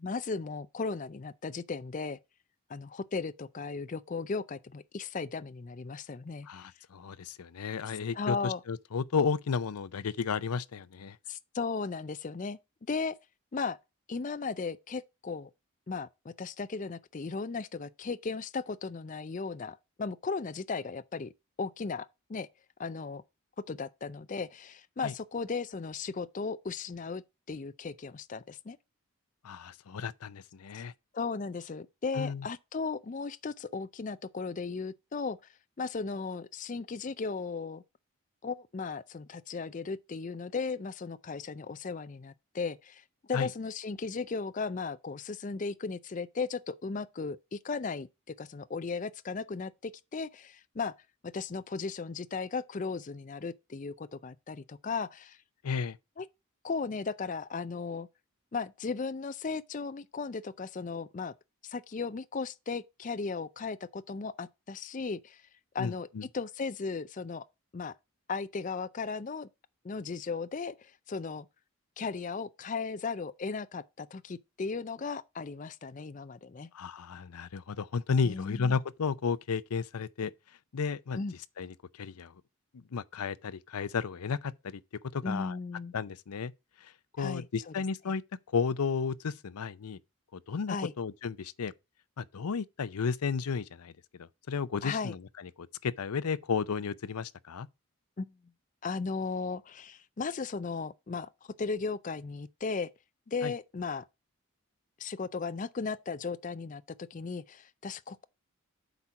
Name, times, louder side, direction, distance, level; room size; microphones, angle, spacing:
voice 1, 0.0-2.2 2.7-6.7 8.1-8.6 11.3-12.6 12.9-13.2 13.5-13.8 14.1-15.5 15.9-21.3 21.6-22.5 22.8-23.2 23.7-27.2 27.5-28.8 31.1-35.4 35.8-37.8 38.4-50.9 51.3-55.4 56.2-56.3 56.6-58.1 58.5-61.3 61.6-65.4 65.7-66.1 66.3-67.4 67.7-68.0 68.3-69.5 69.8-71.5 72.0-76.7 78.3-78.8 81.1-81.3 85.2-85.9 87.2-87.7 90.7-90.9 94.8-95.1 98.2-98.3 98.8-101.3 101.6-102.9 103.3-104.0 105.0-108.2, left 4 dB, 35° left, 0.4 m, -36 dB
voice 2, 6.5-11.2 25.0-25.1 29.4-30.9 32.2-32.5 43.3-43.5 55.6-56.0 65.8-66.2 76.7-80.3 80.7-81.2 81.6-82.3 82.7-84.8 85.1-85.6 85.9-86.5 86.8-88.2 88.5-90.0 90.3-91.7 92.2-93.9 94.2-97.7 103.4-103.5, left 5 dB, 85° left, 0.5 m, -33 dB
8.0 x 4.4 x 5.8 m
head